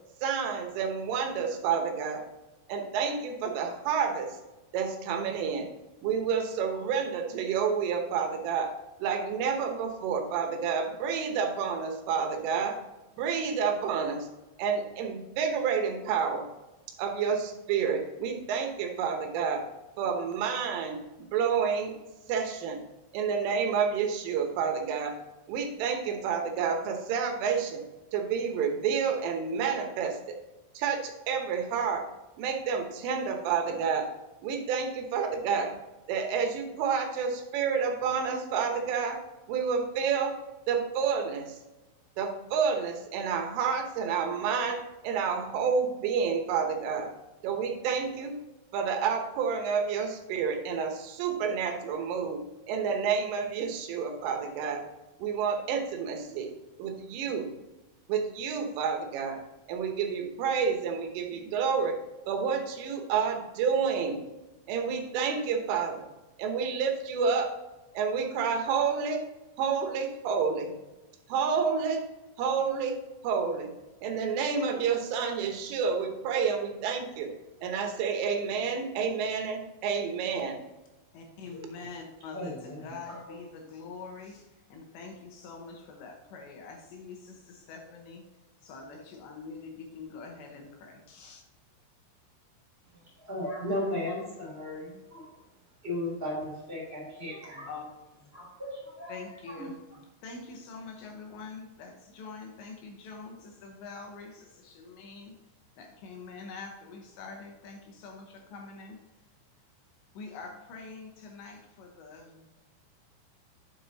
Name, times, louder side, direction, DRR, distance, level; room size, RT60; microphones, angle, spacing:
voice 1, 0.2-2.2 2.7-4.4 4.7-5.7 6.0-8.7 9.0-12.8 13.2-14.3 14.6-16.5 17.0-19.6 20.0-21.0 21.3-21.9 22.3-22.8 23.1-25.2 25.5-27.8 28.1-30.4 30.8-32.1 32.4-34.1 34.4-35.8 36.1-39.2 39.5-40.4 40.7-41.6 42.2-47.1 47.4-48.4 48.7-52.4 52.7-54.8 55.2-56.5 56.8-57.5 58.1-59.4 59.7-62.0 62.3-64.2 64.7-66.1 66.4-67.5 68.0-69.2 69.6-70.8 71.3-72.0 72.4-73.0 73.2-73.7 74.0-77.3 77.6-80.6, right 6 dB, 80° right, 3 dB, 3.6 m, -29 dB
voice 2, 81.1-88.2 88.6-91.4 97.7-97.8 99.1-99.8 100.2-105.4 105.8-109.0 110.1-112.4, left 4 dB, 70° left, 2 dB, 3.1 m, -45 dB
voice 3, 82.3-83.4 92.9-95.4 95.8-97.7 98.3-99.7, left 1 dB, 20° right, -4 dB, 2.0 m, -36 dB
9.4 x 7.7 x 2.8 m, 1.1 s
omnidirectional pair, 5.7 m